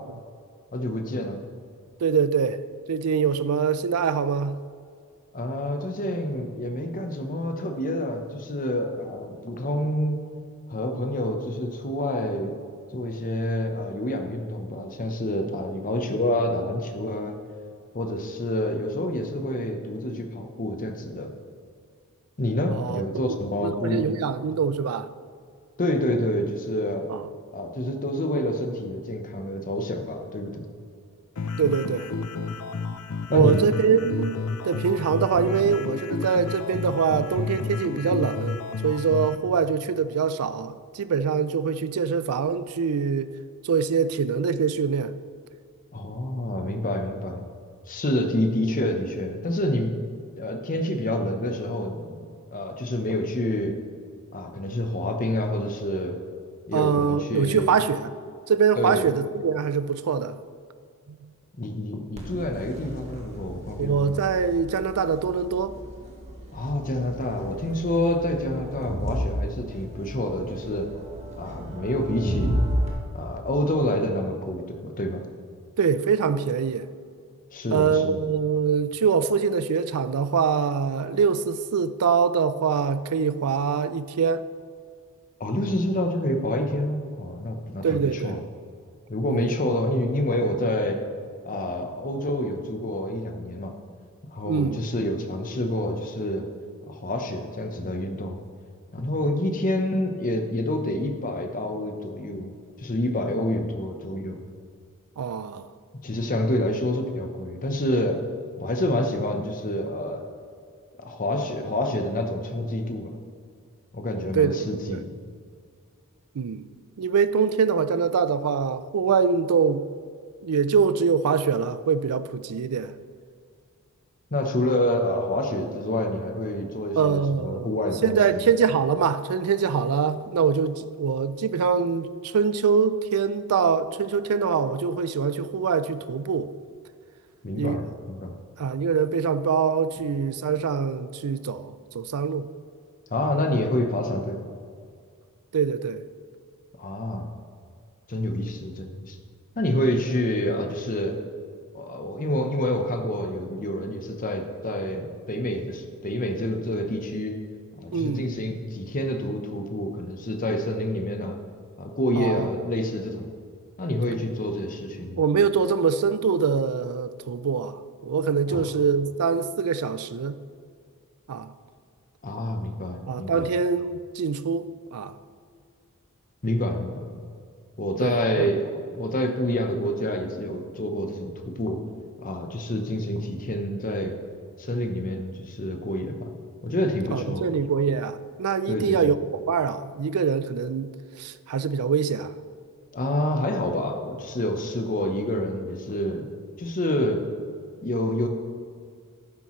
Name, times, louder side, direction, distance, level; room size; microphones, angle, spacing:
voice 1, 0.7-1.4 5.3-10.2 10.7-12.6 12.9-17.4 17.9-21.3 22.4-24.0 25.8-27.1 27.5-30.7 33.3-33.6 45.9-47.4 47.9-49.9 50.4-52.3 52.5-53.8 54.3-56.2 56.7-57.7 58.8-59.1 61.6-64.2 66.5-70.9 71.4-72.5 73.1-75.2 77.5-78.2 85.4-88.4 89.1-91.0 91.4-93.8 94.3-96.5 96.9-98.3 98.9-102.5 102.8-104.4 106.0-108.2 108.6-110.2 111.0-113.2 113.9-115.2 124.3-128.4 137.4-138.4 143.1-144.5 146.8-147.3 148.1-149.2 149.6-151.2 151.7-157.3 157.8-161.4 161.8-163.3 163.8-165.2 168.5-168.6 172.2-173.5 176.4-177.2 177.8-178.6 178.9-181.8 182.2-184.2 184.6-186.3 186.6-187.5 188.7-189.1 192.9-196.3 196.6-197.2 197.8-198.3, left 1 dB, 40° left, 0.9 m, -27 dB
voice 2, 2.0-2.6 2.9-4.6 22.7-23.4 23.6-25.1 27.1-27.2 31.6-32.1 33.3-43.3 43.6-45.1 56.7-58.1 58.5-60.3 61.1-61.3 63.8-65.8 75.8-76.9 77.7-84.5 87.8-88.4 89.3-89.5 94.5-94.8 105.2-105.7 114.3-115.0 116.3-116.7 117.0-119.9 120.4-122.9 127.0-127.7 128.0-136.5 137.6-137.8 138.6-142.5 145.5-146.0 157.9-158.2 162.2-162.5 165.2-170.4 171.3-171.5 173.1-175.1 178.0-178.5 187.1-192.3, right 6 dB, 80° right, 0.4 m, -24 dB
sound 1, 31.4-39.3, left 4 dB, 75° left, 0.6 m, -31 dB
Crowd, 62.2-72.9, equal, 30° right, 1.5 m, -33 dB
11.5 x 9.7 x 3.2 m
head